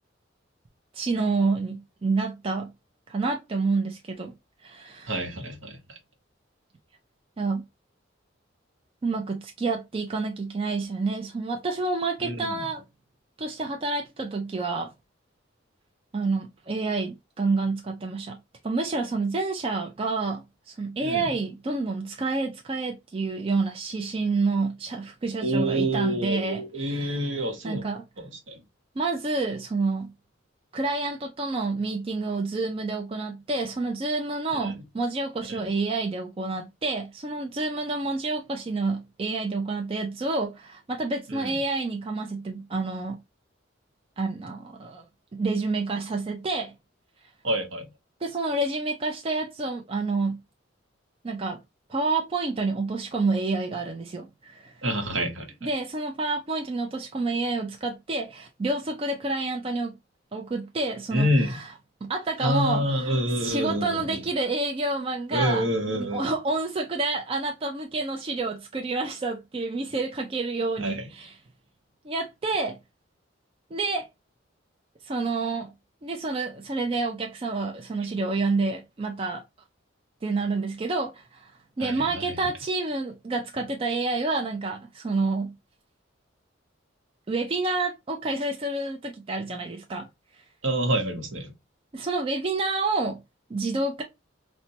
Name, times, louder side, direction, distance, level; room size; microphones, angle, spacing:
voice 1, 0.9-2.7 3.1-4.3 4.6-5.1 7.4-7.6 9.0-12.8 13.4-14.9 16.1-18.4 18.6-27.3 27.6-28.0 29.0-30.1 30.7-43.2 44.2-45.0 45.3-46.7 48.2-50.4 51.2-51.6 51.9-54.7 55.6-59.9 60.3-61.7 62.0-65.7 65.9-71.3 72.0-72.8 73.7-74.1 75.0-75.7 76.0-79.4 80.2-81.5 81.8-85.5 87.3-90.1 91.9-93.2 93.5-94.0, right 3 dB, 30° right, 0.4 m, -28 dB
voice 2, 5.1-5.8 12.2-12.6 21.0-21.3 25.4-27.8 28.2-28.6 34.5-34.8 35.5-35.7 41.3-41.6 47.4-47.9 54.8-55.5 61.1-61.6 62.4-64.2 65.3-66.3 70.8-71.0 81.8-82.4 90.6-91.5, equal, 70° right, 0.9 m, -27 dB
4.1 x 2.1 x 2.6 m
head